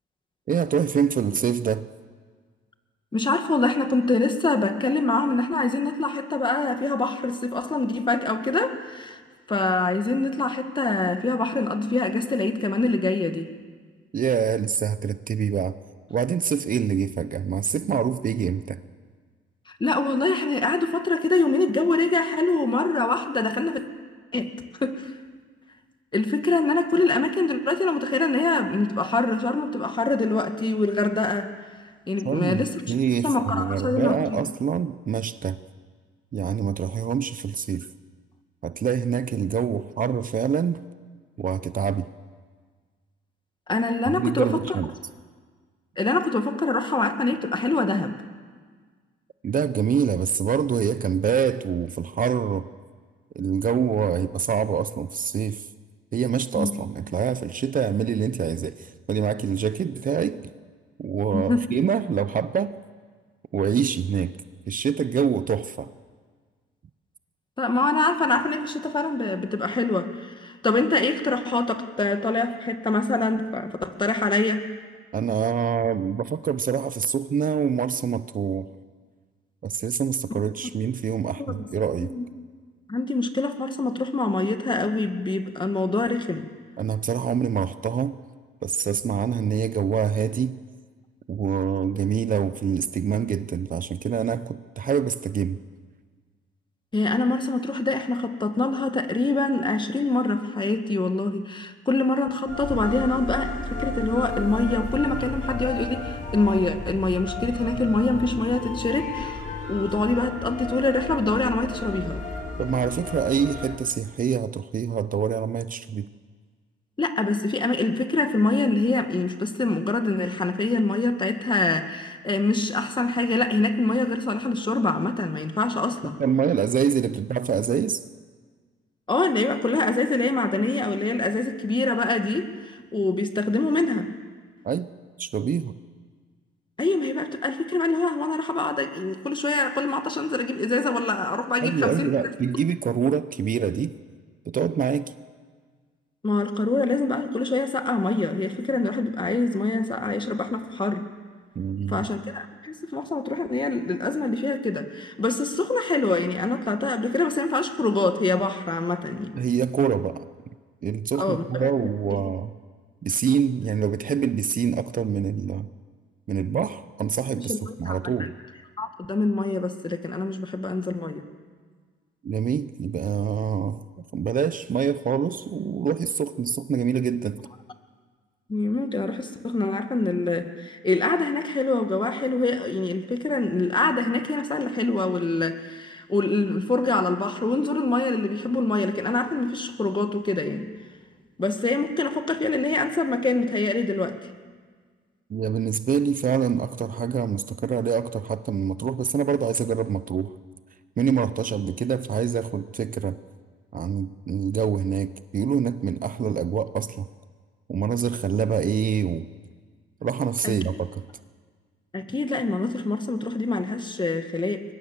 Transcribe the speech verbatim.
ايه هتروحي فين في الصيف ده؟ مش عارفة والله، احنا كنت لسه بتكلم معاهم ان احنا عايزين نطلع حتة بقى فيها بحر. الصيف اصلا جه فجأة وكده، فعايزين نطلع حتة فيها بحر نقضي فيها اجازة العيد كمان اللي جاية دي. يا لسه هترتبي بقى. وبعدين صيف ايه اللي جه فجأة؟ ما الصيف معروف بيجي امتى. لا والله، احنا قعدوا فترة كده يومين الجو رجع حلو مرة واحدة دخلنا في التلاتينات. الفكرة ان انا كل الاماكن دلوقتي انا متخيلة ان هي بتبقى حر. شرم بتبقى حر دلوقتي والغردقة يعني ما شرم لسه مش لسه ما الشيخ قررناش عايزين نروح والغردقة فين. اصلا مشتى، يعني ما تروحيهمش في الصيف. هتلاقي هناك الجو حر فعلا وهتتعبي. انا اللي انا دي كنت ضربة بفكر شمس. اللي انا كنت بفكر اروحها وعارفة ان هي بتبقى حلوة دهب. ده جميلة بس برضه هي كامبات وفي الحر. الجو هيبقى صعب أصلا في الصيف. هي مشتى أصلا، اطلعيها في الشتاء اعملي اللي انت عايزاه. خدي معاكي الجاكيت بتاعك وخيمة لو حابة، وعيشي هناك في الشتاء الجو تحفة. لا، ما هو انا عارفه انا عارفه ان هي في الشتاء فعلا ب- بتبقى حلوه. طب انت ايه اقتراحاتك؟ ت- طالع في حته مثلا ف- فتقترح عليا؟ أنا بفكر بصراحة في السخنة ومرسى مطروح، بس لسه ما استقرتش مين فيهم أحلى. إيه رأيك؟ عندي مشكله في مرسى مطروح مع ميتها قوي، بيبقى الموضوع رخم. أنا بصراحة عمري ما رحتها، بس أسمع عنها إن هي جواها هادي وجميلة وفي الاستجمام جدا، فعشان كده أنا كنت حابب أستجم. يعني انا مرسى مطروح ده احنا خططنا لها تقريبا عشرين مره في حياتي والله. كل مره نخطط وبعدين نقعد بقى فكره اللي هو الميه، وكل ما اكلم حد يقعد يقول لي الميه الميه مشكله هناك الميه، مفيش ميه تتشرب. وتقعدي بقى تقضي طول الرحله بتدوري على ميه تشربيها. طب ما على فكرة أي حتة سياحية هتروحيها هتدوري على مية تشربيها. لا بس في أما... الفكرة في المية اللي هي يعني مش بس مجرد ان الحنفية المية بتاعتها آه، مش احسن حاجة. لا، هناك المية غير صالحة للشرب عامة، ما ينفعش اصلا. المية الأزايز اللي بتتباع في أزايز. اه، اللي هي كلها ازاز اللي هي معدنية او اللي هي الازاز الكبيرة بقى دي، وبيستخدموا منها. أي تشربيها. ايوه، ما هي بقى بتبقى الفكرة بقى اللي هو هو انا رايحة بقى اقعد يعني كل شوية كل ما اعطش انزل اجيب ازازة ولا اروح بقى اجيب أيوة أيوة، خمسين لأ ازازة. بتجيبي قارورة الكبيرة دي بتقعد معاكي. ما هو القارورة لازم بقى كل شوية سقع مية. هي الفكرة ان الواحد بيبقى عايز مية ساقعة يشرب، احنا في حر. مم. فعشان كده انا بحس في مرسى مطروح ان هي الازمه اللي فيها كده. بس السخنه حلوه يعني، انا طلعتها قبل كده بس هي ما فيهاش خروجات، هي بحر عامه يعني. هي كورة بقى، السخنة اه، كورة وبسين. يعني لو بتحب البسين أكتر من ال... من البحر أنصحك مش الميه بالسخنة على عامه، طول. اقعد قدام الميه بس، لكن انا مش بحب انزل ميه. جميل، يبقى بلاش مية خالص وروحي السخنة. السخنة جميلة جدا. يعني ممكن اروح السخنه. انا عارفه ان ال- القعده هناك حلوه وجواها حلو. هي يعني الفكره ان القعده هناك هي نفسها اللي حلوه، وال والفرجه على البحر ونزور الميه للي بيحبوا الميه. لكن انا عارفه ان مفيش خروجات وكده يعني. بس هي ممكن افكر فيها لان هي انسب مكان متهيألي دلوقتي. هي بالنسبة لي فعلا أكتر حاجة مستقرة عليها أكتر حتى من مطروح، بس أنا برضه عايز أجرب مطروح مني ما رحتش قبل كده، فعايز أخد فكرة عن الجو هناك. بيقولوا هناك من أحلى الأجواء أصلا، ومناظر خلابة إيه، وراحة نفسية اكيد فقط. اكيد، لا المناطق في مرسى مطروح دي معلهاش خلاف.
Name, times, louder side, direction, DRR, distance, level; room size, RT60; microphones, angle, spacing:
voice 1, 0.5-1.9 14.1-15.7 16.1-18.8 32.2-35.6 36.3-37.9 38.6-40.8 41.4-42.1 44.1-44.9 49.4-52.7 53.4-55.7 56.1-60.5 61.0-62.8 63.5-64.4 64.7-65.9 75.1-78.7 79.6-82.1 86.8-88.2 88.6-90.6 91.3-95.6 112.6-116.1 126.2-128.0 134.6-134.9 135.2-135.7 141.6-143.9 144.5-145.1 151.6-152.1 159.3-160.3 160.8-162.5 163.0-165.7 166.3-168.3 172.2-173.8 174.1-177.5 195.3-200.3 201.0-203.2 203.7-207.1 207.7-209.3 210.0-211.1, right 7 dB, 45° right, 14 dB, 0.7 m, -25 dB
voice 2, 3.1-9.2 9.5-13.5 19.7-23.8 24.3-25.2 26.1-32.8 33.2-34.4 43.7-44.8 46.0-48.1 56.6-56.7 61.3-61.7 67.6-74.7 80.3-80.4 81.4-81.6 82.0-82.3 82.9-86.5 96.9-112.2 117.0-126.2 129.1-134.1 136.8-142.3 146.2-151.1 151.9-159.3 161.2-162.3 167.4-168.3 168.8-171.2 178.5-190.7 191.4-194.2 210.4-210.8 211.9-214.6, left 3 dB, 25° left, 8 dB, 1.9 m, -25 dB
sound 1, 102.4-113.7, left 3 dB, 40° left, 4.2 m, -33 dB
23.5 x 20.5 x 7.4 m, 1.5 s
cardioid pair, 90°, 20 cm